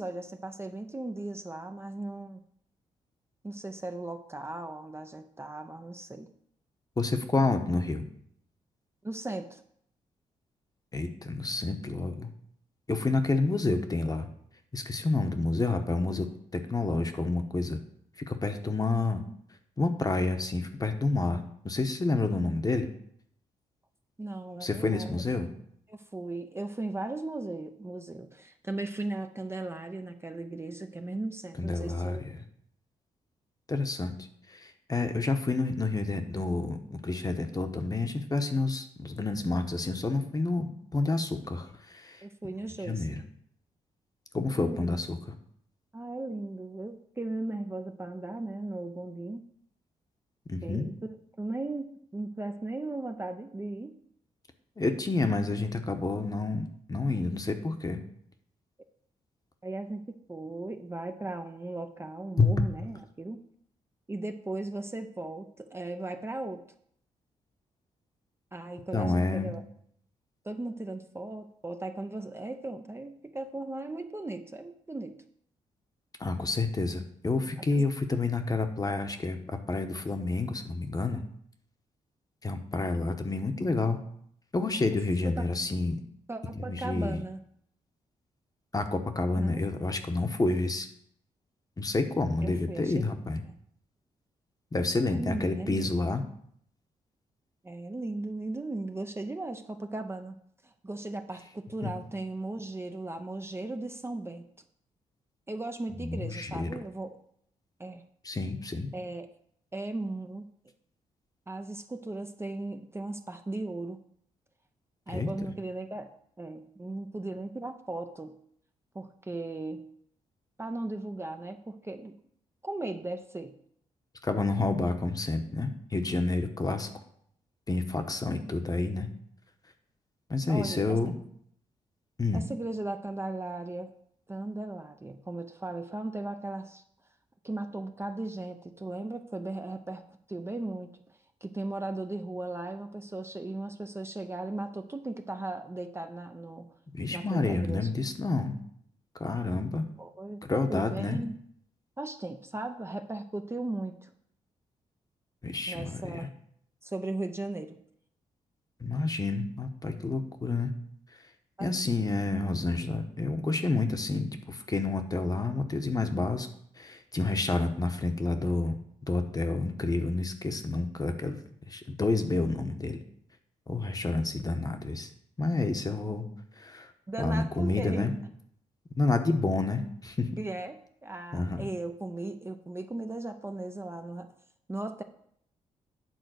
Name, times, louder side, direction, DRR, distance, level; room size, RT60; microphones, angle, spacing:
voice 1, 0.0-2.4 3.4-6.3 9.0-9.6 24.2-25.1 25.9-32.2 42.2-43.1 44.6-45.0 45.9-49.4 50.6-51.1 51.4-54.0 59.6-63.4 64.1-66.6 68.5-69.6 70.4-75.2 77.8-77.9 85.2-85.4 86.3-87.4 89.3-89.6 92.4-93.5 95.1-95.9 97.6-100.4 100.6-104.5 105.5-107.2 107.8-108.0 108.9-109.3 109.7-110.4 111.5-114.0 115.1-116.1 116.4-118.4 118.9-119.9 120.6-122.1 122.6-123.5 130.5-131.0 132.3-133.9 134.3-136.8 137.4-140.0 140.3-140.9 141.4-146.7 147.1-147.9 150.0-150.4 150.7-151.3 152.0-154.1 155.7-156.3 156.8-157.8 161.6-161.7 177.1-178.1 180.4-184.3 184.7-185.0, right 2 dB, 20° right, 6 dB, 0.7 m, -37 dB
voice 2, 7.0-8.0 10.9-12.3 12.9-14.3 14.7-16.3 16.5-17.8 18.2-19.2 19.8-22.9 24.6-25.5 31.6-32.4 33.7-42.2 42.8-43.2 44.3-45.3 50.5-50.9 54.8-58.0 62.4-62.6 68.9-69.5 76.2-81.2 82.4-84.0 84.5-86.0 86.7-87.2 88.7-90.9 91.8-93.4 94.7-96.2 101.8-101.9 106.0-106.7 108.2-108.9 115.1-115.5 124.2-126.9 127.7-129.1 130.3-131.2 132.2-132.4 146.9-148.6 149.1-149.8 150.4-151.2 155.4-156.3 158.8-160.7 161.6-166.5 166.8-168.8 169.1-173.0 173.7-175.1 175.4-176.3 176.6-176.9 177.2-178.1 179.0-180.3 181.3-181.7, left 3 dB, 25° left, 7 dB, 1.0 m, -29 dB
9.1 x 3.9 x 6.3 m, 0.68 s
cardioid pair, 65°, 14 cm